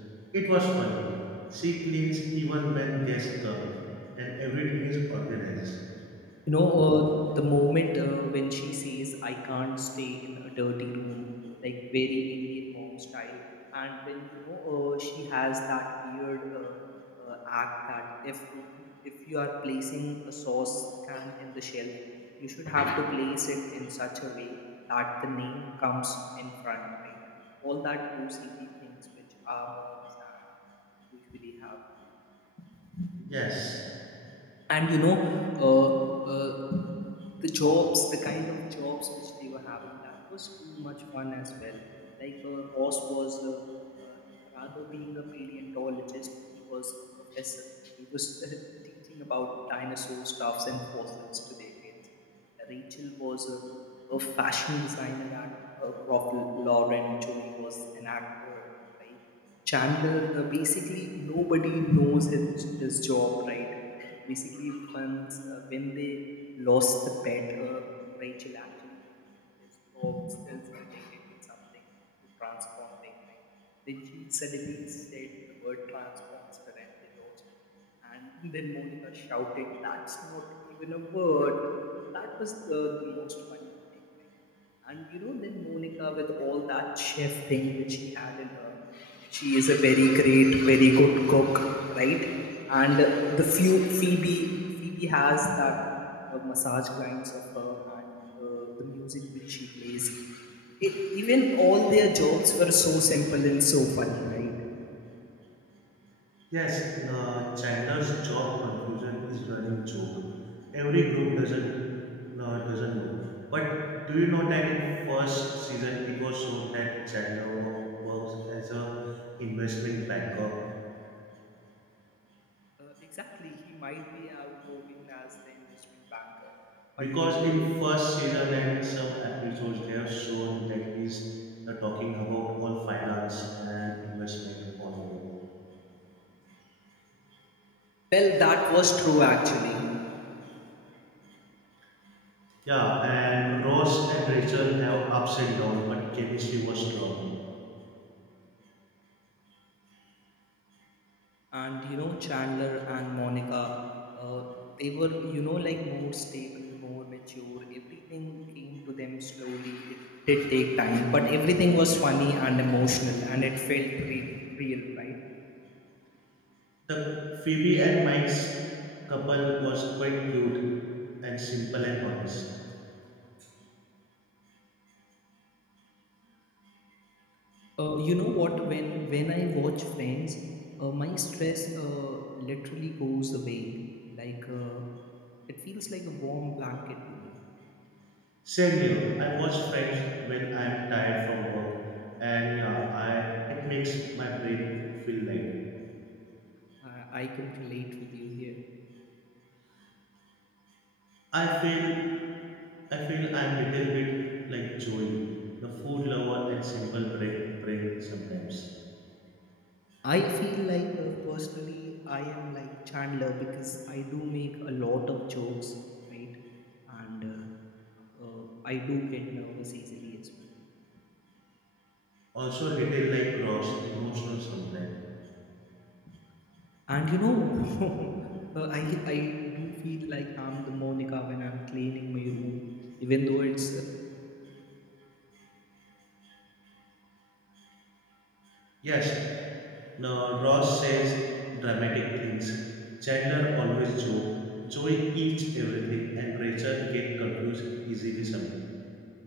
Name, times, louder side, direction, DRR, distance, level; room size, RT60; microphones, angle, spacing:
voice 1, 0.3-1.1 1.5-3.7 4.2-5.8 11.4-11.5 33.3-33.8 44.9-45.0 106.5-110.1 110.7-111.7 112.3-113.1 113.5-118.9 119.4-120.5 127.0-131.2 131.6-135.2 140.4-140.5 142.1-142.2 142.7-147.2 166.9-167.1 167.4-168.5 169.1-170.6 171.2-172.4 188.5-191.7 192.2-194.7 195.1-195.4 201.3-202.0 202.9-204.1 204.5-205.2 205.6-208.7 222.3-224.9 234.5-234.6 236.2-236.3 237.6-237.7 238.8-239.2 240.0-241.2 241.5-242.6 243.0-244.3 244.6-248.5, right 1 dB, 85° right, -1 dB, 1.4 m, -29 dB
voice 2, 6.5-11.2 11.6-13.4 13.7-16.7 17.2-18.6 19.3-21.9 22.4-24.5 24.9-27.2 27.6-29.0 29.4-30.4 31.4-31.8 32.9-33.1 34.7-35.9 36.2-37.1 37.4-39.0 39.4-41.8 42.2-43.6 44.0-44.2 44.5-46.0 46.7-46.9 47.4-47.6 48.1-48.6 48.9-51.3 51.6-51.7 52.7-53.6 54.1-55.5 55.8-58.6 59.0-59.2 59.7-63.7 64.0-66.2 66.6-67.8 68.2-69.0 69.9-71.1 72.4-72.9 73.9-74.9 75.1-75.3 75.6-76.4 76.8-76.9 77.2-77.3 78.0-81.5 82.1-83.3 83.6-83.7 84.8-95.7 96.3-100.5 100.8-104.5 122.8-125.6 126.1-126.5 127.2-127.3 138.1-140.0 151.5-153.7 154.1-154.4 154.8-164.3 164.6-165.2 177.8-180.4 180.8-183.7 184.1-184.8 185.7-187.4 196.8-198.6 210.0-215.7 216.1-216.3 216.9-217.5 218.2-220.2 226.9-228.1 228.5-232.6 233.0-233.8, left 2 dB, 50° left, 5 dB, 0.7 m, -29 dB
11.5 x 4.9 x 5.0 m, 2.9 s
head